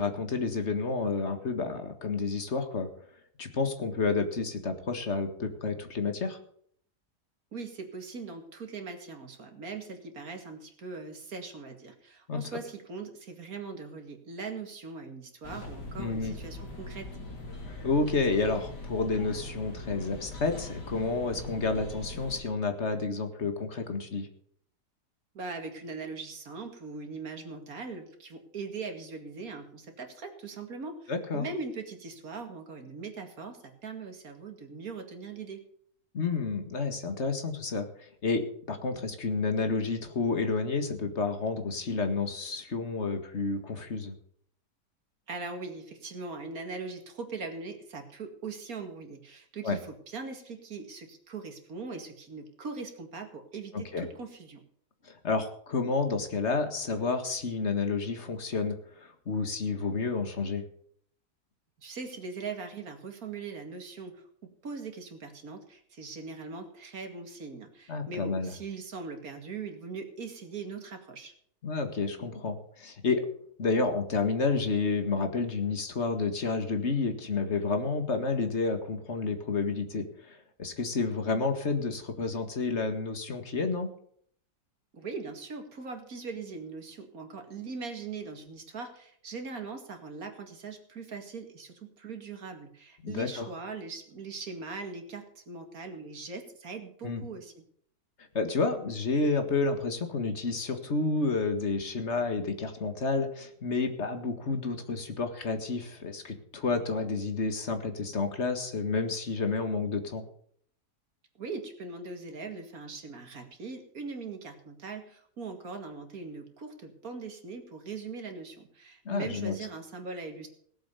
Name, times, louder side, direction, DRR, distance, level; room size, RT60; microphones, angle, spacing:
voice 1, 0.0-2.9 3.4-6.4 12.3-12.4 16.0-16.3 17.8-24.3 31.1-31.5 36.1-44.2 49.6-49.8 53.7-54.1 55.0-60.6 67.9-68.5 71.6-73.3 73.6-83.9 93.0-93.5 97.0-97.2 98.3-110.2 119.1-119.6, left 4 dB, 40° left, 7 dB, 1.9 m, -30 dB
voice 2, 7.5-17.1 25.3-35.6 45.3-54.6 61.8-71.3 84.9-97.5 111.4-120.5, right 4 dB, 55° right, 5 dB, 2.4 m, -41 dB
sound 1, 15.4-22.4, left 2 dB, 70° left, 3.3 m, -41 dB
17.5 x 7.8 x 6.8 m, 0.63 s
omnidirectional pair, 1.8 m